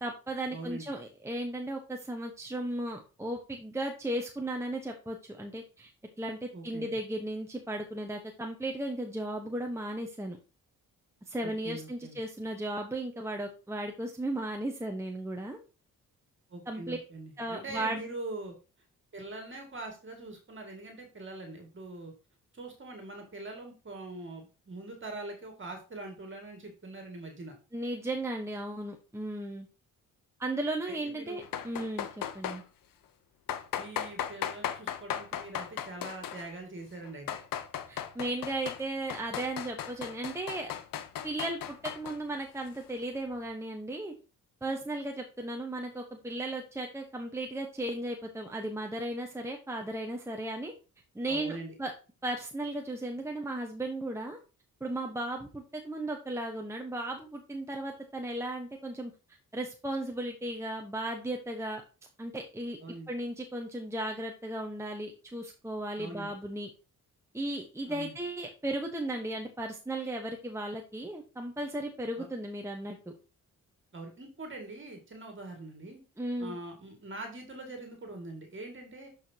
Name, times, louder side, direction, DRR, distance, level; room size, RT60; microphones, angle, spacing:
voice 1, 0.0-5.9 6.2-10.4 11.3-15.6 16.7-17.0 17.4-18.0 27.7-29.7 30.4-32.6 37.9-40.7 41.2-44.1 44.6-50.7 51.1-51.9 52.2-54.4 54.8-59.1 59.5-61.8 62.2-62.8 63.1-66.7 67.3-73.1 76.2-76.6, right 1 dB, 10° right, 2 dB, 1.0 m, -35 dB
voice 2, 0.5-0.9 6.5-7.0 11.4-12.2 16.5-18.5 19.1-22.1 22.5-27.5 30.9-31.5 33.8-37.4 51.3-51.7 62.8-63.1 66.0-66.4 67.9-68.1 72.2-72.3 73.9-76.0 76.4-79.1, right 2 dB, 35° right, 3 dB, 2.1 m, -43 dB
sound 1, 31.4-32.6 33.5-36.5 37.0-38.8 39.1-42.2, left 10 dB, 75° left, 0.8 m, -37 dB
10.5 x 5.0 x 2.8 m, 0.33 s
cardioid pair, 80°, 34 cm